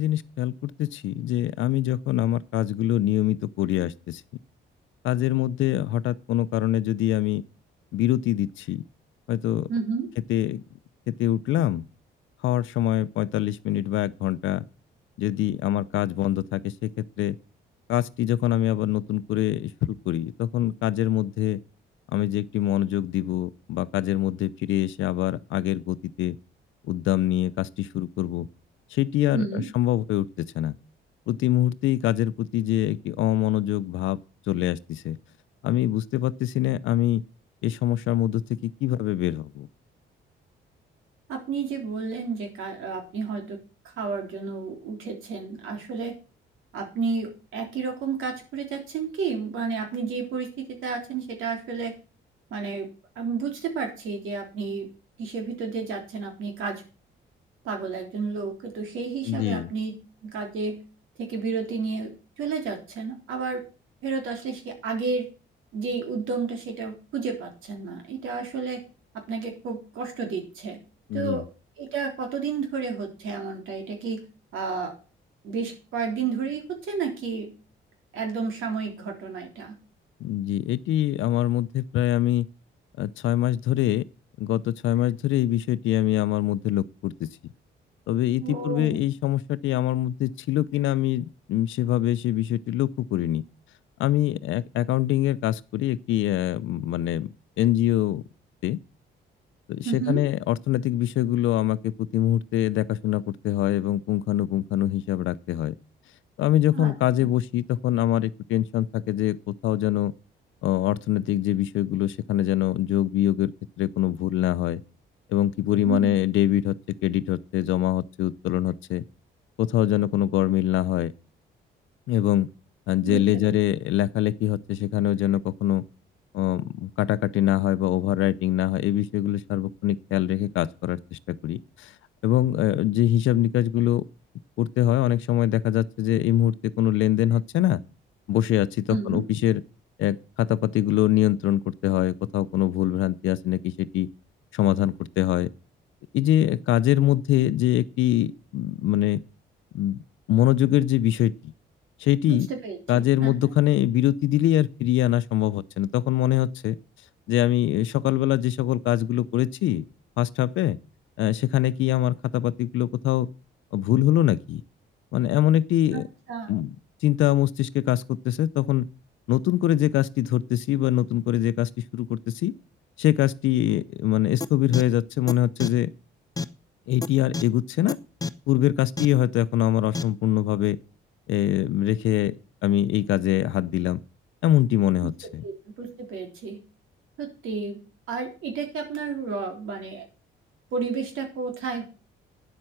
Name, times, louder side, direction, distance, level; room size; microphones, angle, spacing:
voice 1, 0.0-4.2 5.0-7.4 7.9-8.8 9.3-9.7 10.3-10.6 11.1-11.8 12.4-14.6 15.2-17.4 17.9-21.6 22.1-26.4 26.9-28.5 28.9-30.7 31.3-34.2 34.5-35.2 35.6-37.2 37.6-39.7 59.3-59.7 71.1-71.4 80.2-82.5 83.0-84.0 84.4-87.3 88.1-93.4 94.0-97.3 97.6-98.2 98.6-98.8 99.7-105.7 106.4-110.1 110.6-113.5 113.8-114.8 115.3-116.8 117.0-119.0 119.6-121.1 122.1-122.5 122.9-125.8 126.3-131.9 132.2-134.0 134.6-137.8 138.3-139.6 140.0-144.1 144.5-145.5 146.1-149.2 149.7-150.0 150.3-151.5 152.0-152.5 152.9-156.8 157.3-159.8 160.2-160.8 161.2-163.3 163.7-164.6 165.1-166.1 166.5-166.8 167.0-168.9 169.3-172.5 173.0-175.9 176.9-178.0 178.5-180.8 181.3-182.4 182.6-184.0 184.4-185.4, left 13 dB, 80° left, 0.6 m, -24 dB
voice 2, 9.7-10.1 29.3-29.6 41.3-43.6 44.0-46.1 46.7-50.5 50.8-51.9 52.5-52.9 53.2-54.9 55.2-56.8 57.7-59.9 60.2-60.8 61.2-62.1 62.4-63.6 64.0-65.3 65.7-68.8 69.1-70.8 71.1-71.4 71.8-74.2 74.5-74.9 75.4-77.5 78.1-79.8 88.4-89.0 99.8-100.2 106.7-106.9 115.8-116.1 123.0-123.6 138.9-139.2 152.3-152.4 152.6-153.3 165.9-166.0 166.3-166.5 185.4-185.5 185.8-186.6 187.2-187.8 188.1-190.0 190.7-191.9, right 5 dB, 90° right, 3.5 m, -31 dB
sound 1, 174.4-174.5 174.7-174.8 175.3-175.4 175.6-175.7 176.4-176.5 177.0-177.1 177.3-177.4 177.9-178.0 178.2-178.3 179.0-179.1 179.9-180.0, left 4 dB, 20° left, 0.6 m, -27 dB
10.0 x 7.8 x 5.8 m
cardioid pair, 90°, 20 cm